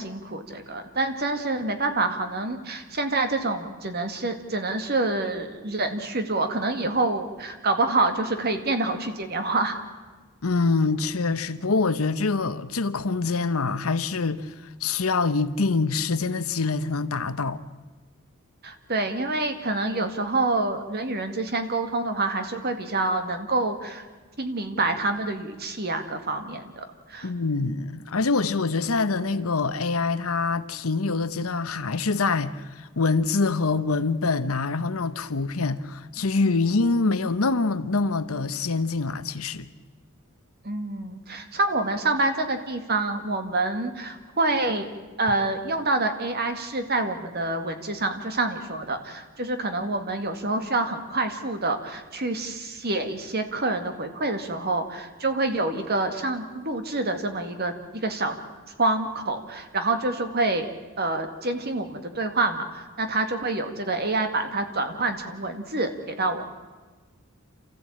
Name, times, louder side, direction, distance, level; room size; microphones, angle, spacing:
voice 1, 0.0-9.8 18.6-24.0 24.4-27.3 40.6-44.9 45.2-58.3 58.8-60.7 61.0-66.4, right 2 dB, 45° right, 2.1 m, -27 dB
voice 2, 10.4-14.5 14.8-17.6 27.2-39.7, left 3 dB, 80° left, 1.0 m, -25 dB
28.0 x 14.5 x 8.7 m
head